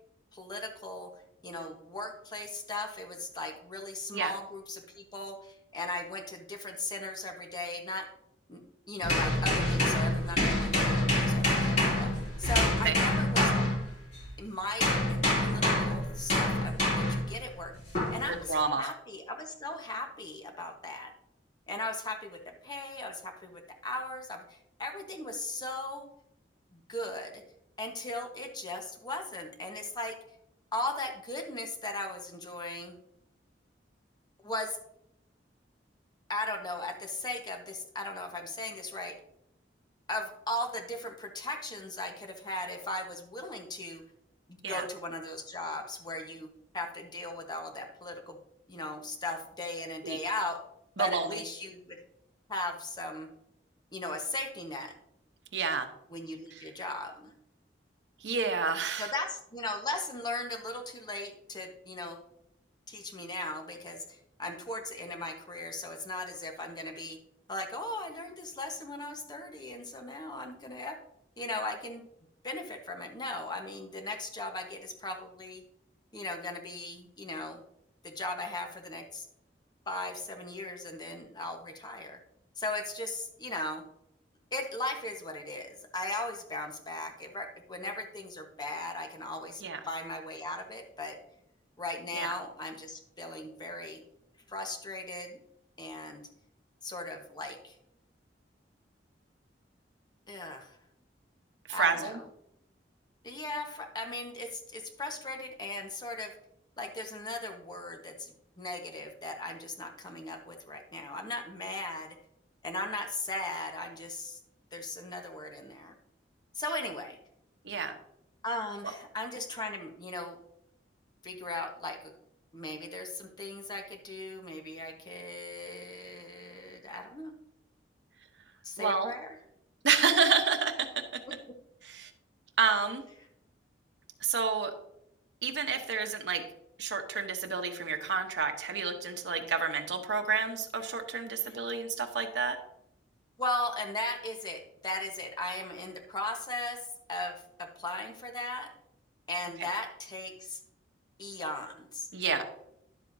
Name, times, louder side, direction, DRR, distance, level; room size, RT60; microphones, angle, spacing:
voice 1, 0.3-1.1 1.4-8.1 8.5-8.6 8.9-12.1 12.4-13.7 14.4-17.7 18.1-21.1 21.7-26.0 26.7-27.4 27.8-30.2 30.7-32.9 34.4-34.8 36.3-39.2 40.1-44.0 44.5-46.5 46.7-48.4 48.7-50.6 51.0-52.0 52.5-53.3 53.9-55.0 56.1-57.3 59.0-62.2 62.9-67.2 67.5-71.0 71.4-72.0 72.4-75.6 76.1-77.6 78.0-79.3 79.9-82.2 82.6-83.8 84.5-91.2 91.8-94.0 94.5-95.4 95.8-96.2 96.8-97.8 100.3-100.8 101.7-102.2 103.2-106.3 106.8-112.1 112.6-114.4 114.7-115.9 116.6-117.2 118.4-120.4 121.2-122.0 122.5-127.3 128.6-129.3 141.4-141.6 143.4-148.7 149.3-150.6 151.2-152.1, left 2 dB, 25° left, 4 dB, 1.1 m, -38 dB
sound 1, 9.0-14.3 14.8-17.3 18.0-18.2, left 1 dB, 40° left, 2.8 m, -27 dB
voice 2, 18.3-18.9 44.6-44.8 50.0-50.2 51.0-51.4 55.5-55.9 56.5-56.6 58.2-59.1 89.6-89.8 92.1-92.3 101.7-102.2 117.6-117.9 128.8-129.1 129.8-130.9 131.8-132.1 132.6-133.0 134.2-134.7 135.4-136.4 136.8-142.6 152.1-152.4, right 5 dB, 90° right, 7 dB, 0.9 m, -29 dB
11.0 x 7.7 x 2.7 m, 0.78 s
head